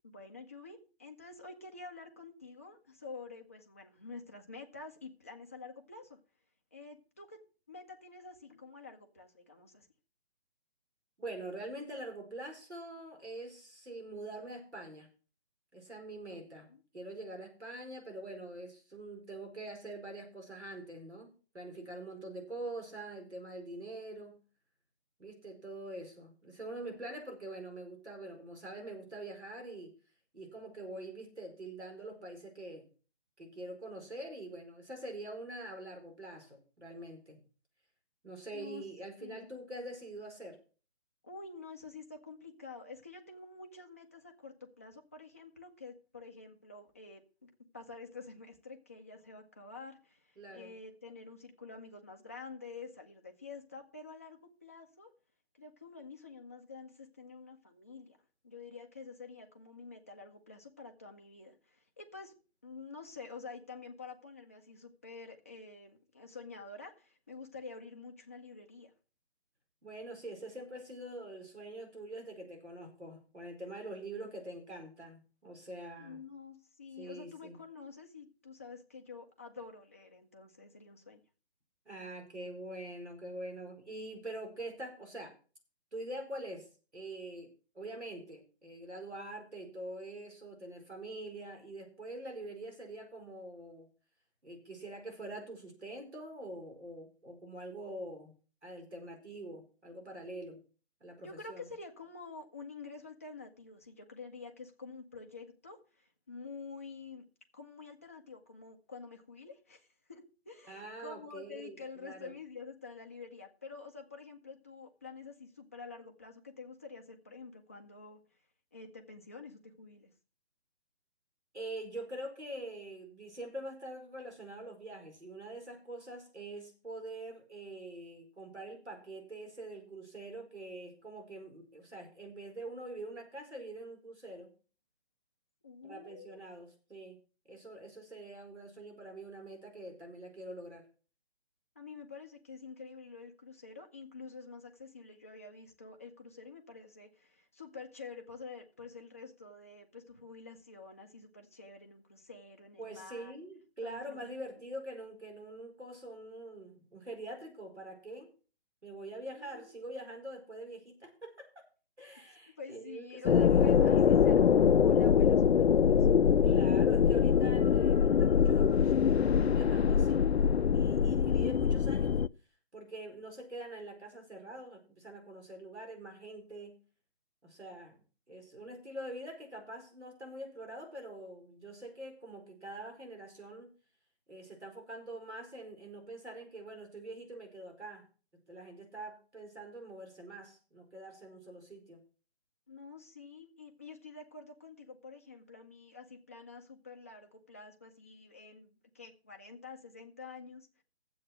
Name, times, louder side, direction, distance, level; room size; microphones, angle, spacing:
voice 1, 0.0-6.2 6.7-7.4 7.7-9.9 16.3-16.4 16.7-16.8 38.5-38.8 39.2-39.5 41.2-55.1 55.6-58.2 58.4-62.3 62.6-68.9 76.0-81.2 101.2-107.2 107.5-118.2 118.7-120.1 135.6-136.4 141.8-153.3 153.8-154.3 159.2-159.7 162.5-166.6 192.7-200.8, left 4 dB, 15° left, 0.5 m, -48 dB
voice 2, 11.2-15.1 15.7-16.7 16.9-24.4 25.2-29.9 30.3-32.9 33.4-37.4 38.2-40.6 50.4-50.7 69.8-76.2 77.0-77.6 81.9-85.4 85.9-87.5 87.7-93.9 94.4-98.3 98.6-100.6 101.0-101.7 110.7-112.3 121.5-134.5 135.8-137.2 137.4-140.9 152.8-158.3 158.8-161.6 162.0-164.2 166.4-170.2 170.7-172.2 172.7-176.8 177.4-183.7 184.3-188.1 188.5-192.0, right 1 dB, 80° right, 4.7 m, -45 dB
sound 1, 163.3-172.3, left 7 dB, 70° left, 0.5 m, -24 dB
10.5 x 7.8 x 6.1 m
figure-of-eight pair, 145°, 33 cm